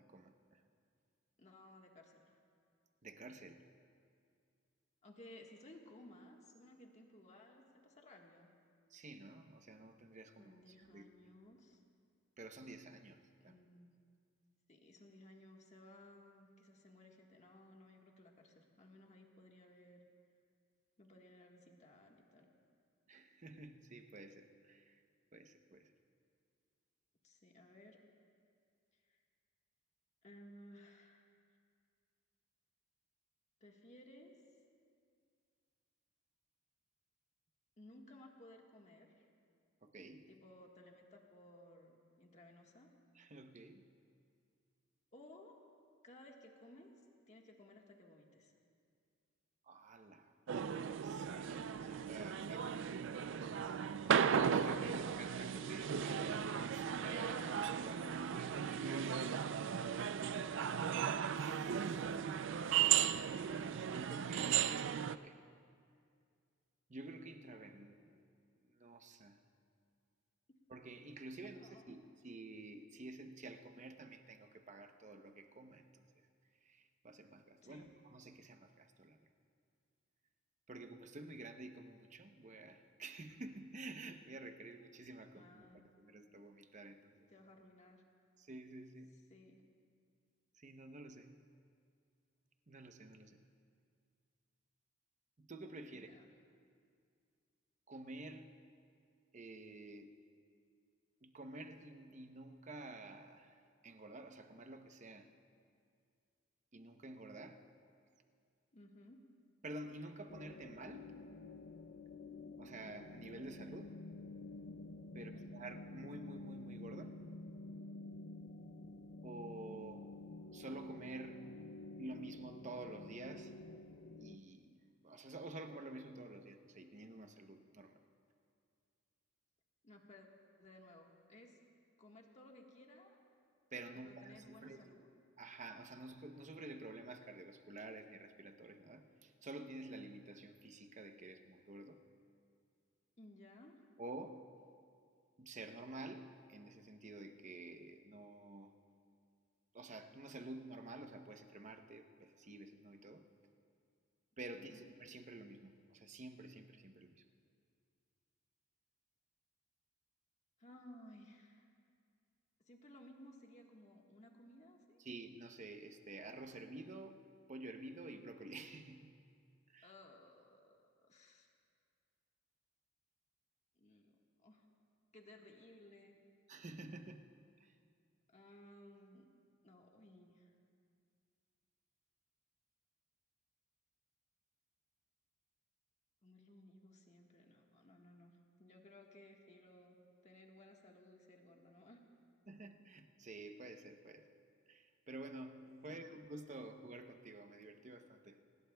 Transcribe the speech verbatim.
¿Cómo? No, de cárcel. De cárcel. Aunque si estoy en coma, supongo que el tiempo igual se pasa rápido. Sí, ¿no? O sea, no tendrías como Son diez opción de... años. Pero son diez años. Claro. mm, sí, son diez años, se va, quizás se muere gente. No, no, yo creo que la cárcel. Al menos ahí podría haber, me podrían ir a visitar y tal. Sí, puede ser. Puede ser, puede ser. Sí, a ver. ah, ¿Prefieres nunca más poder comer? Ok, Tipo, te alimentas por intravenosa. ok. O cada vez que comes, tienes que comer hasta que vomites. ¡Hala! Yo creo que intravenosa. Porque inclusive no sé No. si, si, si, es en- si al comer también tengo que pagar todo lo que coma, entonces va a ser más gasto. Bueno, Sí. no sé qué sea más gasto, la verdad. Porque como estoy muy grande y como mucho, voy a, voy a requerir muchísima comida Ajá. para comer hasta vomitar, entonces. Te vas a arruinar. Sí, sí, sí. Sí. Sí, no, no lo sé. No lo sé, no lo sé. ¿Tú qué prefieres? Ya. ¿Comer, eh, comer y, y nunca engordar? O sea, comer lo que sea y nunca engordar. Ujú. Perdón, y nunca ponerte mal, o sea, a nivel de salud, pero estar muy, muy, muy, muy gordo. O solo comer lo mismo todos los días y... O sea, o solo comer lo mismo todos los días, o sea, y teniendo una salud normal. No, espera, de nuevo. Es comer todo lo que quiera, Pero pero nunca tener buena sufres, salud. ajá, o sea, no, sufres no sufres de problemas cardiovasculares ni respiratorios, nada. Solo tienes la limitación física de que eres muy gordo. Ya. O ser normal en ese sentido de que no, o sea, una salud normal, o sea, puedes enfermarte, veces sí, veces no y todo, pero tienes que comer siempre lo mismo, o sea, siempre, siempre, siempre lo mismo. Ay. Siempre lo mismo sería como una comida, ¿sí? Sí, no sé, este, arroz hervido, pollo hervido y brócoli. Ah, no. Qué terrible. Am, no, uy. Comer lo mismo siempre. No, no, no, no. Yo creo que filo tener buena salud y ser gorda, ¿no? Sí, puede ser, puede ser. Pero bueno, fue un gusto jugar contigo, me divertí bastante.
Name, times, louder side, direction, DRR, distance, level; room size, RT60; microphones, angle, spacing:
voice 1, 0.1-0.6 3.0-3.6 8.9-11.3 12.4-13.2 13.4-13.6 23.1-25.0 25.3-25.9 39.8-40.3 43.1-43.8 49.6-53.6 54.6-56.4 56.7-57.4 57.7-59.1 61.4-65.4 66.9-68.3 68.6-69.4 70.7-76.1 76.6-79.2 80.7-87.3 88.4-89.1 90.5-91.4 92.7-93.4 95.4-96.1 97.9-98.5 99.3-100.2 101.2-103.6 103.8-105.3 106.7-107.6 109.6-111.1 112.6-114.0 115.1-117.2 119.2-120.1 120.5-121.5 122.0-123.6 124.1-128.0 133.7-134.9 135.4-142.0 144.0-144.4 145.4-148.8 149.7-153.3 154.4-157.2 165.0-167.2 167.5-169.2 169.7-169.9 176.5-177.3 177.6-177.7 192.5-194.3 194.7-198.4, right 2 dB, 35° right, 7 dB, 0.8 m, -51 dB
voice 2, 1.4-2.4 5.0-8.5 10.4-11.8 13.4-14.0 14.7-20.1 21.0-22.5 27.2-28.0 29.1-29.2 30.2-31.3 33.6-34.4 37.8-39.2 40.3-42.9 45.1-45.6 46.0-46.9 47.3-48.5 57.3-57.9 60.6-61.1 71.4-72.0 77.6-77.9 85.3-85.9 87.3-88.0 89.3-89.6 95.9-96.3 108.7-109.2 115.1-115.5 129.8-130.3 130.6-131.6 132.0-133.2 133.9-135.1 143.2-143.8 154.5-154.9 160.6-161.7 162.7-165.0 169.8-171.5 173.8-174.1 174.4-174.6 175.1-176.2 178.3-179.3 179.6-180.5 186.2-192.0 195.9-196.1, left 1 dB, 35° left, 1 dB, 1.5 m, -59 dB
sound 1, 50.5-65.2, right 8 dB, 65° right, 0.4 m, -36 dB
sound 2, 110.3-124.4, left 2 dB, 55° left, 0.5 m, -50 dB
25.0 x 19.5 x 2.3 m, 2.2 s
head